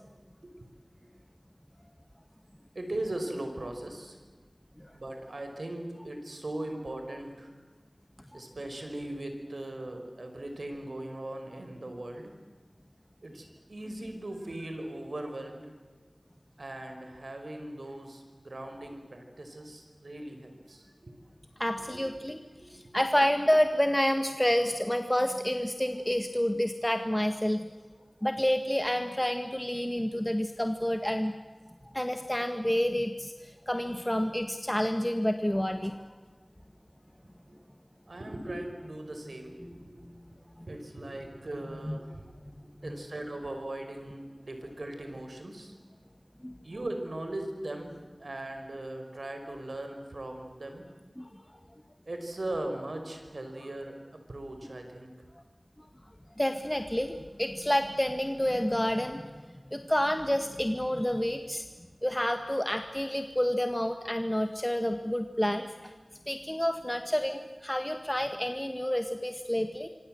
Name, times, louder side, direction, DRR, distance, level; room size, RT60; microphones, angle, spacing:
voice 1, 2.7-4.2 4.9-7.5 8.3-12.4 13.2-15.7 16.6-21.1 21.9-22.0 22.6-22.7 38.1-40.1 40.7-42.3 42.8-45.7 46.6-47.9 48.2-50.9 52.1-55.1, right 1 dB, 85° right, 5 dB, 5.5 m, -39 dB
voice 2, 21.6-22.4 22.7-27.6 28.2-31.3 31.9-36.0 40.6-40.7 41.8-42.0 42.5-42.6 46.4-46.5 51.2-51.3 56.4-59.3 59.7-61.6 62.0-65.7 66.3-69.9, equal, 15° left, 6 dB, 1.8 m, -29 dB
26.5 x 25.5 x 7.9 m, 1.4 s
wide cardioid pair, 45°, 0 cm